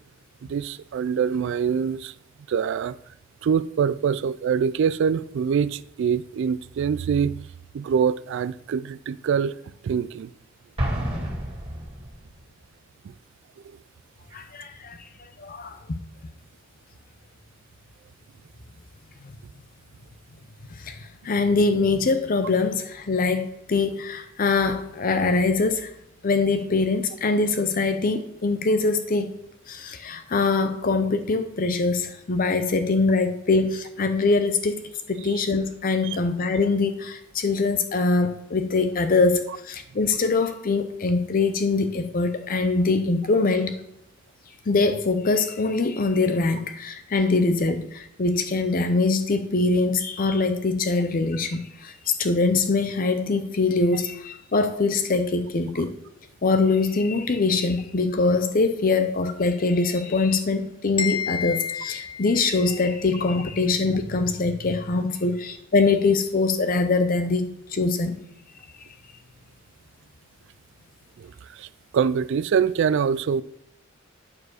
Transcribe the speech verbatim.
This undermines the true purpose of education, which is intelligence, growth, and critical thinking. And the major problems like the uh, arises when the parents and the society increases the uh, competitive pressures by setting like the unrealistic expectations and comparing the children's uh, with the others instead of being encouraging the effort and the improvement. They focus only on the rank and the result, which can damage the parents or like the child relation. Students may hide the failures or feels like a guilty or lose the motivation because they fear of like a disappointing the others. This shows that the competition becomes like a harmful when it is forced rather than the chosen. Competition can also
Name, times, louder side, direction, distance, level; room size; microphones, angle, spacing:
voice 1, 0.4-2.1 2.5-3.0 3.4-7.3 7.7-9.5 9.8-10.3 35.2-35.3 36.0-36.2 71.2-71.7 71.9-73.4, right 7 dB, 65° right, 0.3 m, -24 dB
Explosion, 10.8-12.4, equal, 30° right, 2.3 m, -29 dB
voice 2, 14.3-15.1 15.4-15.8 20.7-25.9 26.2-29.3 29.7-34.8 35.1-43.7 44.7-55.9 56.4-68.2, left 3 dB, 45° left, 0.6 m, -23 dB
sound 1, 61.0-63.0, left 7 dB, 25° left, 0.9 m, -31 dB
8.5 x 4.8 x 6.3 m
head